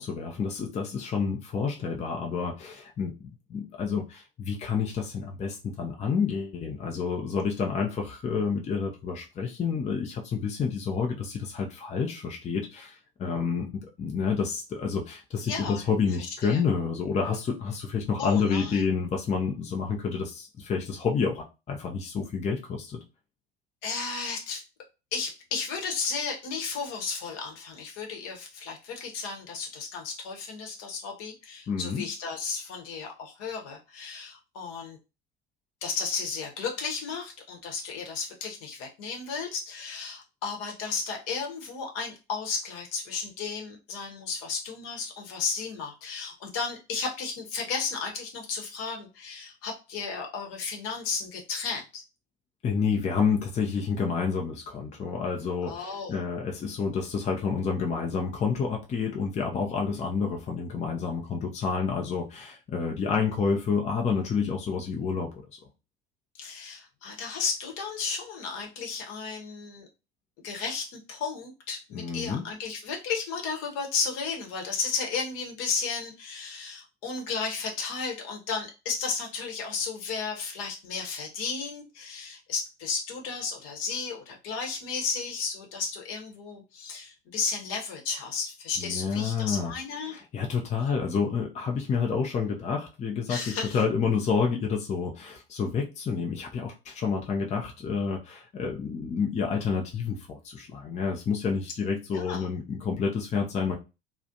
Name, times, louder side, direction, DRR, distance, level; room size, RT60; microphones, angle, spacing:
voice 1, 0.0-3.2 3.5-13.7 14.0-23.0 31.7-32.0 52.6-65.6 71.9-72.4 88.8-89.7 90.1-103.8, left 5 dB, 25° left, 0 dB, 0.5 m, -29 dB
voice 2, 15.4-15.9 16.4-16.6 18.2-18.8 23.8-24.6 25.1-35.0 35.8-52.0 55.6-56.2 66.3-69.9 70.4-90.2 93.3-93.8 102.1-102.5, left 5 dB, 55° left, 2 dB, 0.9 m, -34 dB
2.4 x 2.1 x 2.6 m, 0.28 s
figure-of-eight pair, 65°, 29 cm